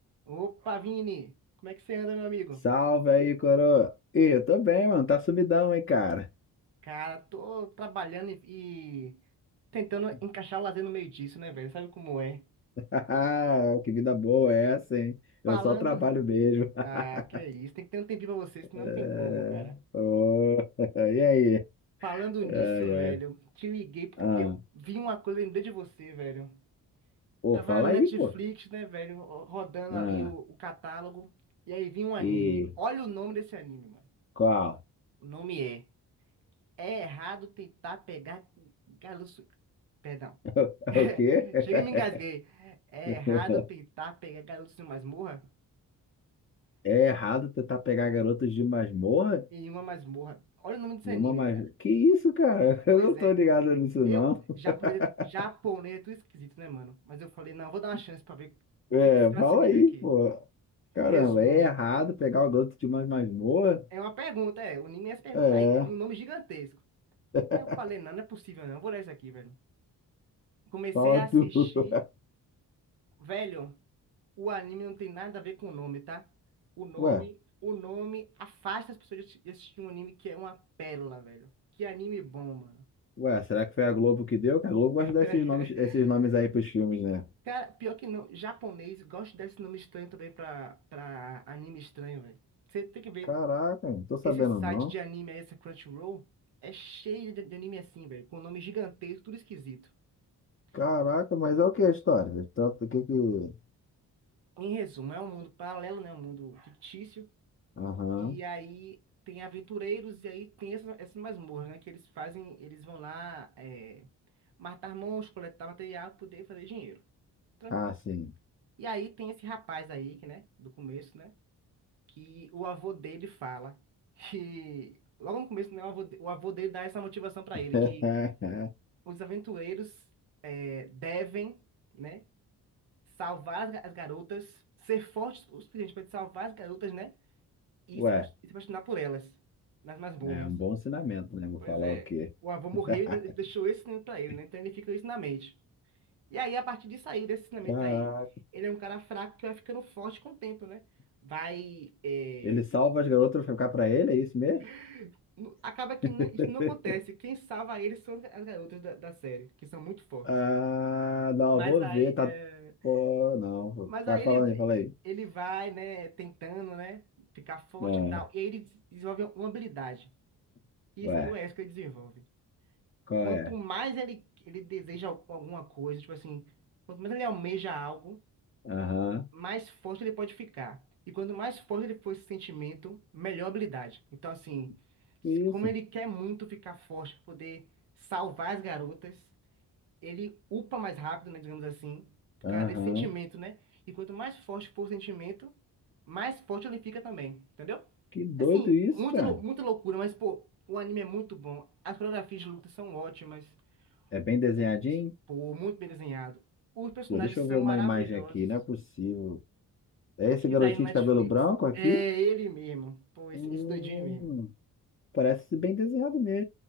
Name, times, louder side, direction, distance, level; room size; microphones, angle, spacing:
voice 1, 0.3-1.3 1.6-2.6 6.8-9.2 9.7-12.4 15.5-16.0 16.8-19.7 22.0-26.6 27.5-31.3 31.7-34.0 35.2-35.9 36.8-39.4 40.0-40.3 40.9-45.5 49.5-51.6 52.9-53.3 54.1-54.3 54.6-58.5 59.0-60.0 61.1-61.7 63.9-66.8 67.5-69.5 70.7-72.0 73.2-73.8 74.4-76.2 76.8-77.3 77.6-81.5 81.8-82.8 85.0-86.0 87.5-92.4 92.7-93.3 94.2-96.3 96.6-99.9 104.6-107.3 108.2-109.0 109.3-114.1 114.6-117.0 117.6-117.8 118.8-121.3 122.2-123.8 124.2-128.0 129.1-130.0 130.4-131.6 131.9-132.2 133.2-137.1 137.9-139.3 139.8-140.5 141.6-142.1 142.4-145.5 146.3-148.1 148.5-150.8 151.2-152.6 154.6-160.3 161.5-162.7 163.8-164.5 165.0-167.0 167.3-170.1 171.0-172.2 173.2-176.5 176.9-178.2 179.3-180.8 181.1-184.8 185.5-187.7 188.1-189.2 190.0-192.1 192.5-193.6 193.9-195.5 196.1-197.9 198.4-203.5 205.3-206.4 206.8-208.5 210.5-211.3 211.7-214.3, right 6 dB, 85° right, 1.0 m, -37 dB
voice 2, 2.6-6.3 12.8-15.1 15.4-17.2 18.8-21.6 22.1-23.1 24.2-24.6 27.4-28.3 29.9-30.3 32.2-32.7 34.4-34.8 40.6-42.0 43.1-43.6 46.8-49.5 51.1-54.3 54.7-55.1 58.9-60.4 61.0-63.9 65.3-65.9 67.3-67.8 70.9-72.1 77.0-77.2 83.2-87.2 93.3-94.9 100.7-103.5 107.8-108.4 117.7-118.3 127.7-128.7 137.9-138.3 140.2-142.3 142.9-143.1 147.7-148.3 152.4-154.6 156.0-156.7 160.2-162.3 162.8-164.9 167.8-168.2 171.0-171.3 173.1-173.5 178.6-179.2 185.2-185.5 192.4-193.1 198.2-199.3 204.1-205.1 207.1-209.4 210.2-212.0 213.3-214.5 215.1-216.4, left 5 dB, 30° left, 0.6 m, -26 dB
2.9 x 2.6 x 2.4 m
supercardioid pair, 55°, 41 cm